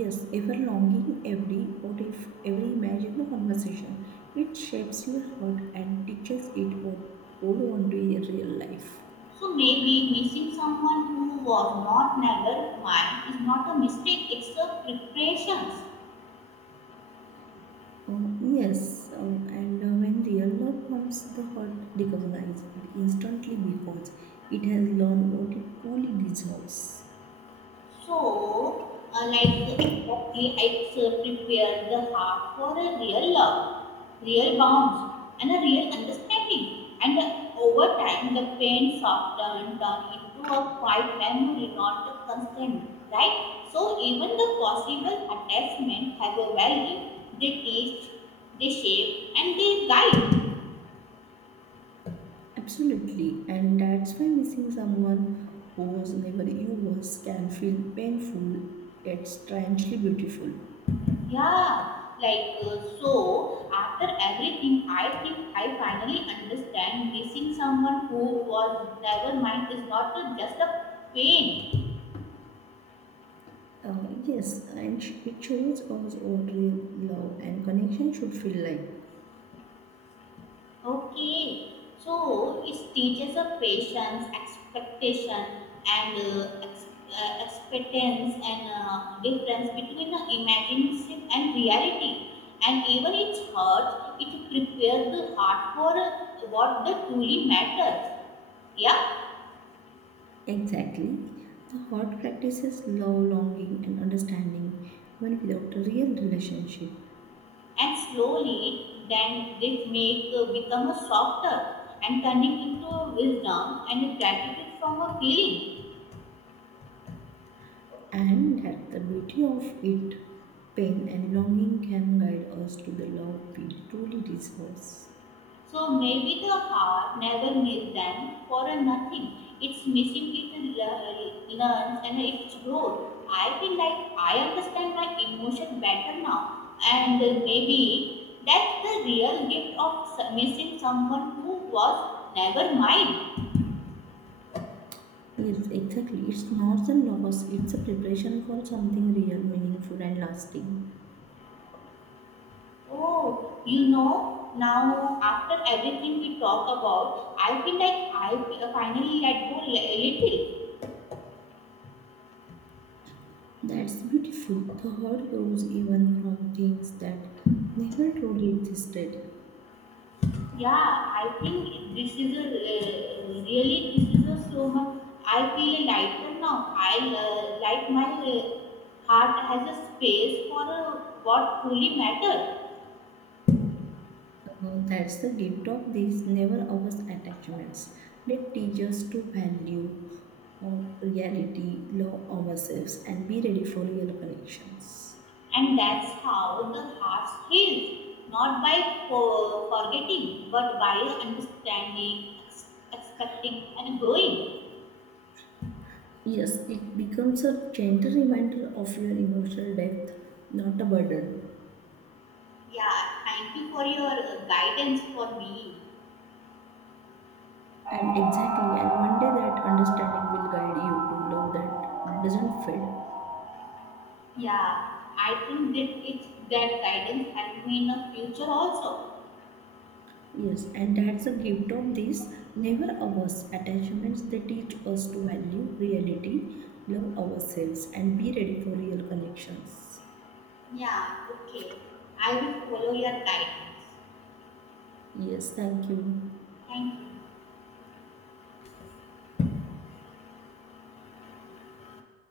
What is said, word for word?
Yes, ever longing every what if every imagine the conversation. It shapes your heart and teaches it what hold on to your real life. So maybe missing someone who was not never mine is not a mistake, it's a preparations. Uh, yes, uh, and uh, when real love comes, the heart recognizes it instantly because it has learned what it truly deserves. So, uh, like exactly, I uh, prepare the heart for a real love, real bonds, and a real understanding. And uh, over time, the pain softened, turned into a quiet memory, not a constant, right? So, even the possible attachment have a value. They teach, they shape, and they guide. Absolutely, and that's why missing someone who was never yours can feel painful yet strangely beautiful. Yeah, like uh, so after everything, I think I finally understand missing someone who was never mine is not a- just a pain. Uh, yes, and sh- it shows us what real love and connection should feel like. Okay, so it teaches a patience, expectation, and uh, ex- uh, expectance and uh, difference between the imagination and reality. And even it hurts, it prepares the heart for uh, what the truly matters. Yeah. Exactly. The heart practices love, longing, and understanding even without a real relationship. And slowly then this make uh, become a softer and turning into a wisdom and a gratitude from a feeling. And that the beauty of it, pain and longing can guide us to the love we truly deserve. So maybe the heart never missed them for a nothing. It's missing it le- learns and it grows. I feel like I understand my emotion better now, and uh, maybe that's the real gift of s- missing someone who was never mine. Yes, exactly. It's not a loss, it's a preparation for something real, meaningful, and lasting. Oh, you know, now after everything we talk about, I feel like I f- finally let go a little. That's beautiful. The heart grows even from things that never truly existed. Yeah, I think this is a uh, really this is a so much. I feel lighter now. I uh, like my uh, heart has a space for uh, what truly matters. Uh, that's the gift of these never ours attachments. They teach us to value uh, reality, love ourselves, and be ready for real connections. And that's how the heart heals, not by for forgetting, but by understanding, ex- expecting, and growing. Yes, it becomes a gentle reminder of your emotional depth, not a burden. Yeah, thank you for your uh, guidance for me. And exactly, and one day that understanding will guide you to love that doesn't fade. Yeah, I think that it's that guidance helped me in the future also. Yes, and that's a gift of these never ours attachments. They teach us to value reality, love ourselves, and be ready for real connections. Yeah, okay. I will follow your guidance. Yes, thank you. Thank you.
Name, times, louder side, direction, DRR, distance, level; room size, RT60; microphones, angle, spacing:
voice 1, 0.0-7.1 7.4-9.0 17.5-17.6 18.1-24.1 24.5-26.9 29.8-30.1 40.4-40.6 52.6-58.7 59.0-60.6 73.8-78.9 100.5-107.0 118.1-120.2 120.8-125.0 144.2-144.3 145.4-150.9 163.1-163.2 163.6-167.3 167.8-169.2 184.5-190.0 190.6-195.1 205.4-205.5 205.8-206.0 206.3-210.1 210.5-211.5 217.9-223.1 230.3-239.7 245.1-246.4, right 8 dB, 55° right, 8 dB, 0.6 m, -29 dB
voice 2, 9.4-14.7 15.2-15.6 28.1-28.7 29.1-29.8 30.1-33.6 34.2-34.9 35.4-36.7 37.0-37.3 37.6-40.0 40.4-42.0 42.3-42.8 43.1-43.3 43.7-47.0 47.4-47.9 48.6-49.1 49.3-50.2 61.3-61.8 62.2-63.4 63.7-68.7 69.0-70.7 71.1-71.5 80.8-81.5 82.1-84.2 85.0-85.5 85.8-86.5 87.1-87.3 87.7-89.6 89.9-92.1 92.6-93.2 93.5-93.8 94.5-96.1 96.5-98.0 98.8-99.0 107.8-108.7 109.1-111.6 112.0-114.4 114.8-115.5 125.7-129.2 129.9-132.3 132.6-132.9 133.3-136.4 136.8-138.0 138.5-139.9 140.2-141.9 142.4-143.1 152.9-153.3 153.7-154.2 154.5-157.1 157.4-160.4 170.5-174.8 175.2-178.4 179.1-179.7 180.0-181.0 181.2-182.4 195.5-196.0 196.2-197.2 197.5-197.8 198.3-198.8 199.1-201.3 201.7-202.1 203.4-203.6 203.9-204.4 212.7-213.5 213.7-215.5 224.4-224.8 225.2-226.1 226.5-228.9 240.7-241.1 241.5-241.6 242.2-243.4 246.7-246.9, left 3 dB, 40° left, 5 dB, 0.9 m, -26 dB
om-mani-padme hum, 217.9-224.0, right 3 dB, 20° right, 0.7 m, -30 dB
8.3 x 3.5 x 5.1 m, 1.4 s
cardioid pair, 110°, 17 cm